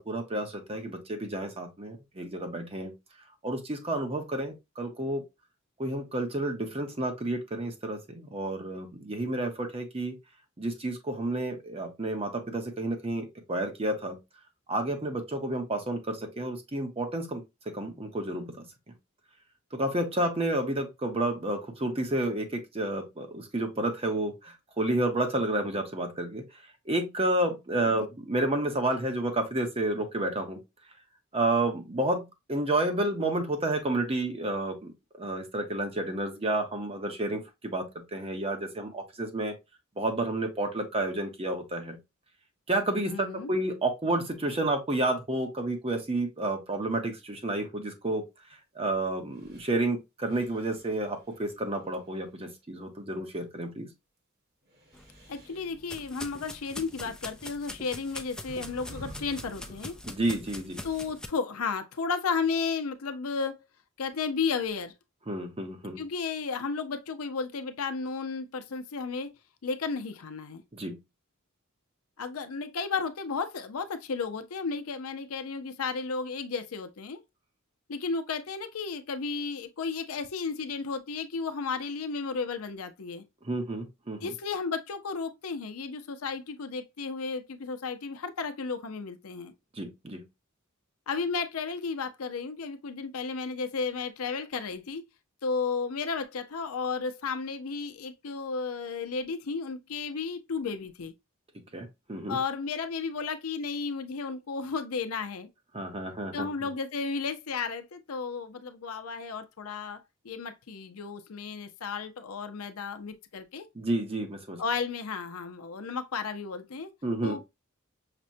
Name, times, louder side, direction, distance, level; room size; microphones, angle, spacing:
voice 1, 0.0-2.9 3.4-5.2 5.8-10.2 10.6-14.2 14.7-18.9 19.7-30.6 31.3-39.6 40.0-42.0 42.7-48.2 48.7-53.9 60.1-60.9 65.3-66.0 70.7-71.0 83.4-84.3 89.7-90.2 101.7-102.4 105.7-106.5 113.7-114.6 117.0-117.4, right 1 dB, 30° right, 0.8 m, -30 dB
voice 2, 43.1-43.5 55.3-60.0 60.8-63.6 64.0-64.9 66.0-69.3 69.6-70.6 72.2-77.2 77.9-83.2 84.2-89.5 91.1-95.1 95.4-101.1 102.3-105.5 106.3-113.7 114.6-116.9 117.2-117.4, left 5 dB, 90° left, 0.6 m, -33 dB
sound 1, 49.3-49.6 50.3-52.3 54.7-55.7 57.3-57.4 58.5-60.0, equal, 50° right, 1.4 m, -50 dB
Steps of a Child in Grass, 54.9-61.3, left 1 dB, 5° left, 0.4 m, -43 dB
5.9 x 2.1 x 2.6 m
head